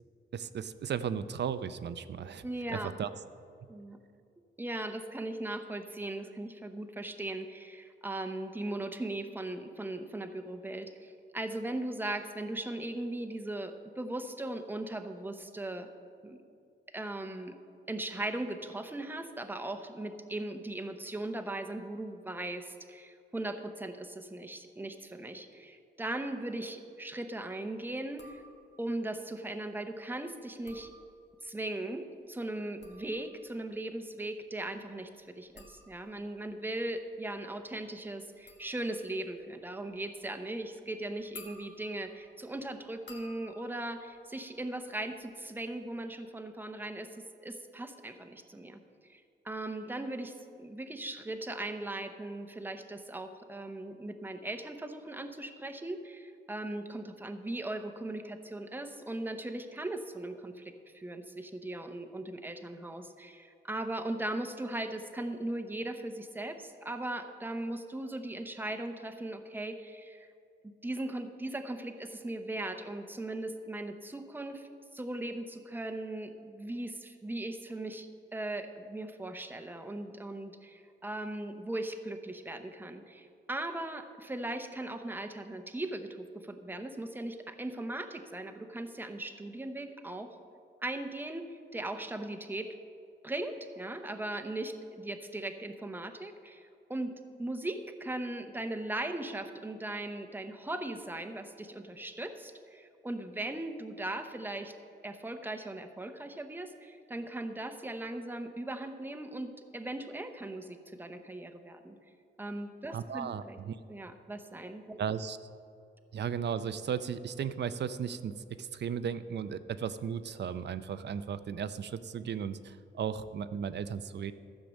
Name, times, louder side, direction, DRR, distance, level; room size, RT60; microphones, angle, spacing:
voice 1, 0.3-2.4 2.7-3.1 112.9-113.8 115.0-115.4 116.1-124.3, right 7 dB, 65° right, 13 dB, 0.5 m, -35 dB
voice 2, 2.4-2.9 3.7-4.0 4.6-15.9 16.2-16.4 16.9-17.5 17.9-28.4 28.8-30.9 31.4-48.8 49.1-70.3 70.8-90.4 90.8-92.7 93.2-104.7 105.0-112.0 112.4-113.6 113.9-115.0, right 1 dB, 10° right, 7 dB, 0.7 m, -38 dB
sound 1, 28.1-28.9 30.5-31.5 32.5-45.2 45.5-46.1, left 3 dB, 70° left, 1.6 m, -57 dB
14.0 x 7.4 x 6.4 m, 2.4 s
wide cardioid pair, 150°, 19 cm